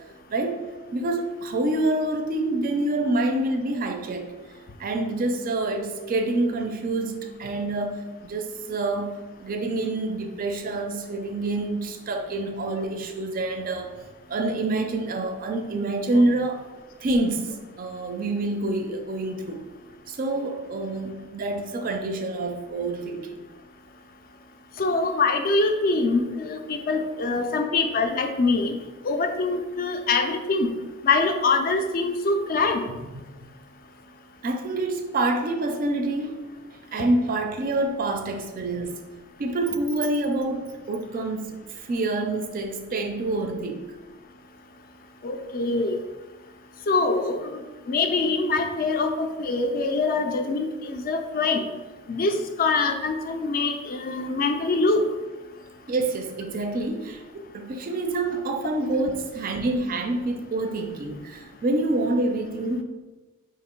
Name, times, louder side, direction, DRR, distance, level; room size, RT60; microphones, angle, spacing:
voice 1, 0.3-0.6 0.9-4.3 4.8-13.9 14.3-16.6 17.0-19.6 20.1-23.4 34.4-36.4 36.9-39.0 39.4-43.9 55.9-62.8, right 2 dB, 40° right, 5 dB, 0.4 m, -27 dB
voice 2, 24.8-28.7 29.0-30.7 31.0-32.8 45.2-46.0 46.9-47.6 47.9-51.7 52.1-55.0, left 3 dB, 45° left, 6 dB, 0.4 m, -24 dB
3.0 x 2.5 x 4.3 m, 1.2 s
head